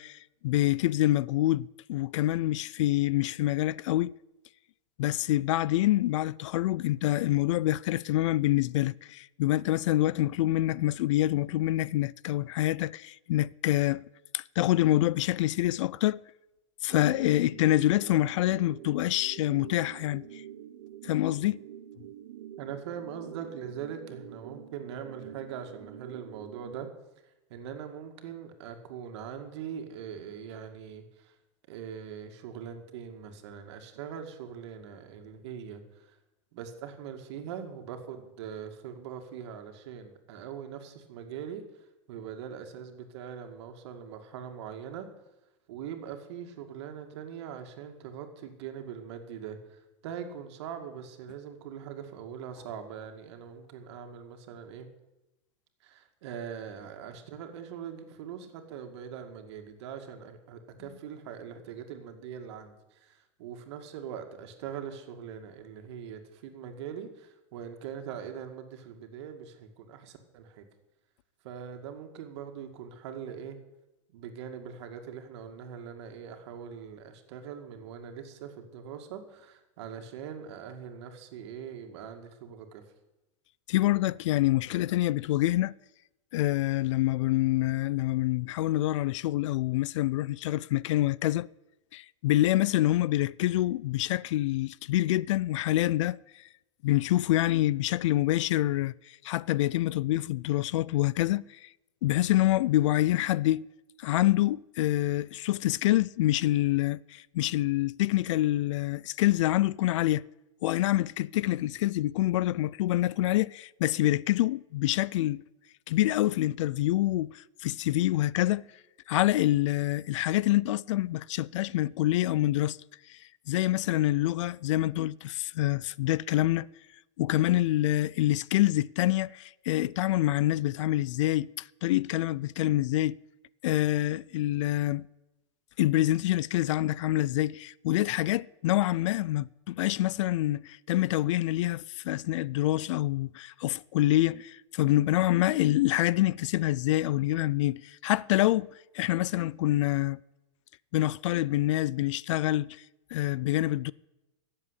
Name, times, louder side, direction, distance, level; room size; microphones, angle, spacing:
voice 1, 0.0-4.1 5.0-14.0 14.3-16.2 16.8-20.3 21.0-21.6 83.7-85.7 86.3-91.5 91.9-96.2 96.8-101.7 102.0-103.7 104.0-110.2 110.6-115.4 115.9-118.6 119.1-122.8 123.1-123.2 123.5-126.7 127.2-133.2 133.6-135.1 135.8-148.7 148.9-150.2 150.9-152.8 153.1-153.9, left 15 dB, 70° left, 0.4 m, -26 dB
sound 1, 16.9-26.9, right 11 dB, 80° right, 1.0 m, -46 dB
voice 2, 22.6-26.9 27.5-31.3 31.7-36.2 36.5-45.1 45.7-54.9 55.8-70.7 71.4-73.6 74.1-82.8, right 8 dB, 60° right, 2.3 m, -42 dB
14.5 x 7.6 x 9.9 m
supercardioid pair, 155°, 16 cm